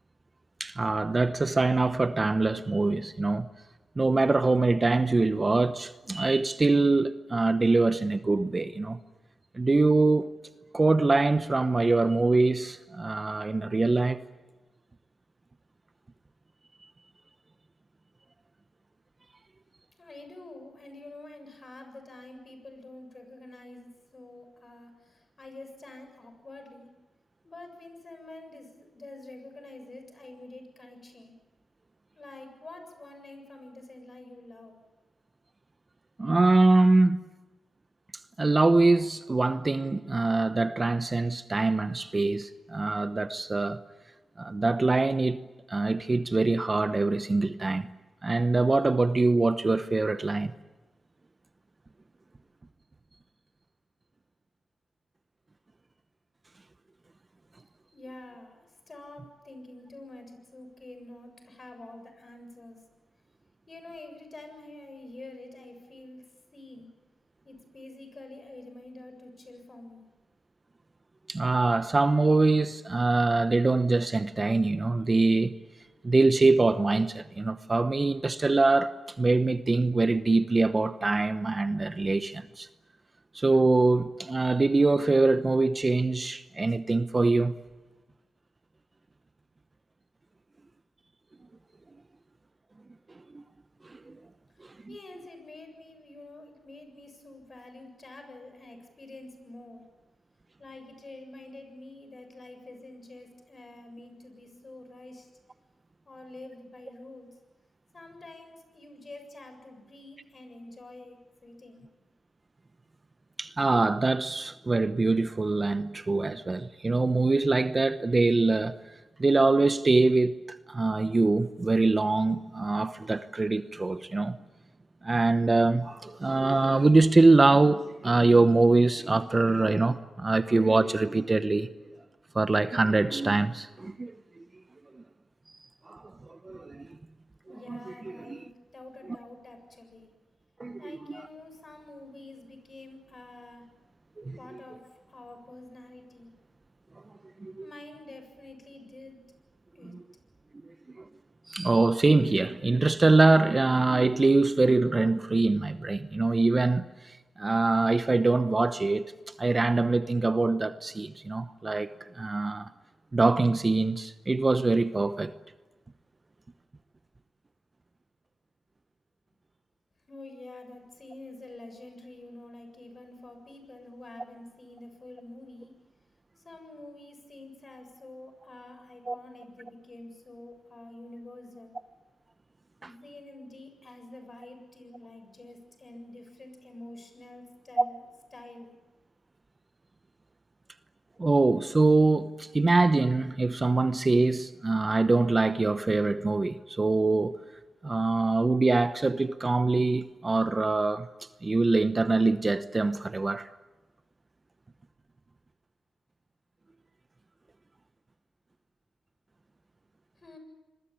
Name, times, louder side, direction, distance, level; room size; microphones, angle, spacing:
voice 1, 0.6-3.5 4.0-9.0 9.5-10.3 10.7-14.2 36.2-37.2 38.4-43.8 44.4-45.4 45.7-47.9 48.2-50.5 71.3-75.5 76.0-82.7 83.3-87.5 93.3-93.4 93.8-94.2 94.9-95.0 113.4-124.4 125.0-131.7 132.3-134.2 135.9-136.9 137.7-138.4 140.6-141.2 144.2-144.4 147.4-147.7 149.8-149.9 151.0-151.1 151.5-159.0 159.4-161.9 162.1-162.7 163.1-165.3 179.1-179.2 187.8-187.9 191.2-197.4 197.8-201.1 201.4-203.5, right 3 dB, 30° right, 0.9 m, -24 dB
voice 2, 20.0-26.9 27.4-31.4 32.1-34.8 57.9-62.8 63.7-66.3 66.5-66.9 67.4-70.1 94.9-99.9 100.6-105.3 106.1-107.4 107.9-111.9 137.4-140.1 140.8-143.7 144.4-146.3 147.6-149.2 149.7-150.0 170.1-175.7 176.4-181.7 182.8-188.0 188.3-188.7 210.2-210.4, left 2 dB, 40° left, 7.3 m, -47 dB
27.0 x 22.0 x 8.8 m
cardioid pair, 85°, 0 cm